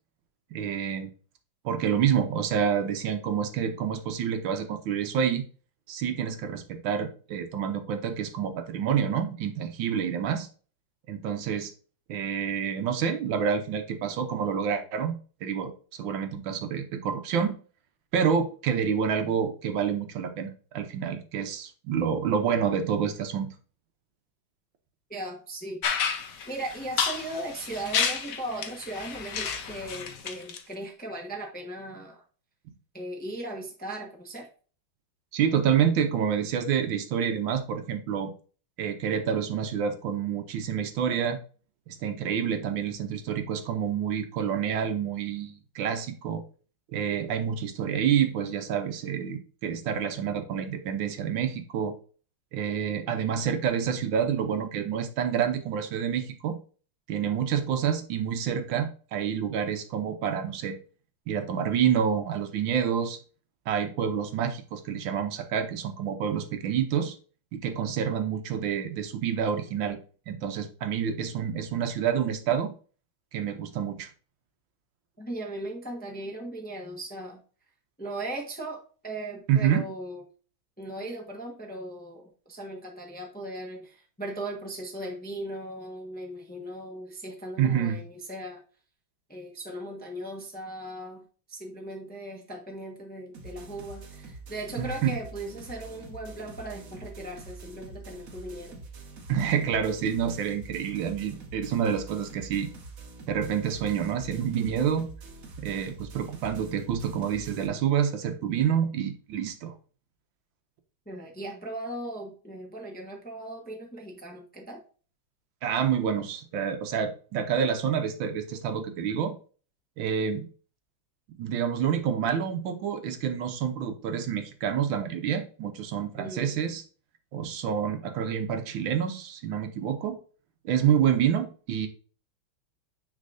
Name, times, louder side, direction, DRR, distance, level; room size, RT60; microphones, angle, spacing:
voice 1, 0.5-1.1 1.6-5.4 5.9-10.5 11.1-11.7 12.1-15.1 15.4-17.6 18.1-23.5 35.3-38.3 38.8-41.4 41.9-46.4 46.9-51.9 52.5-56.6 57.1-60.8 61.3-63.2 63.7-67.2 67.5-70.0 70.3-72.7 73.3-74.1 79.5-79.9 87.6-88.0 94.8-95.1 99.3-102.7 103.3-105.1 105.6-109.7 115.6-119.3 120.0-120.5 121.3-126.8 127.3-130.2 130.6-131.9, right 8 dB, 75° right, 7 dB, 1.5 m, -28 dB
voice 2, 25.1-25.8 26.5-32.2 32.9-34.5 75.2-77.4 78.0-80.2 80.8-88.6 89.3-98.8 111.1-114.8 126.2-126.6, right 1 dB, 5° left, -1 dB, 0.8 m, -38 dB
sound 1, 25.8-30.6, left 6 dB, 60° left, 1.0 m, -31 dB
sound 2, 93.3-107.7, right 3 dB, 50° right, 1.5 m, -45 dB
9.5 x 4.1 x 2.6 m, 0.39 s
omnidirectional pair, 2.3 m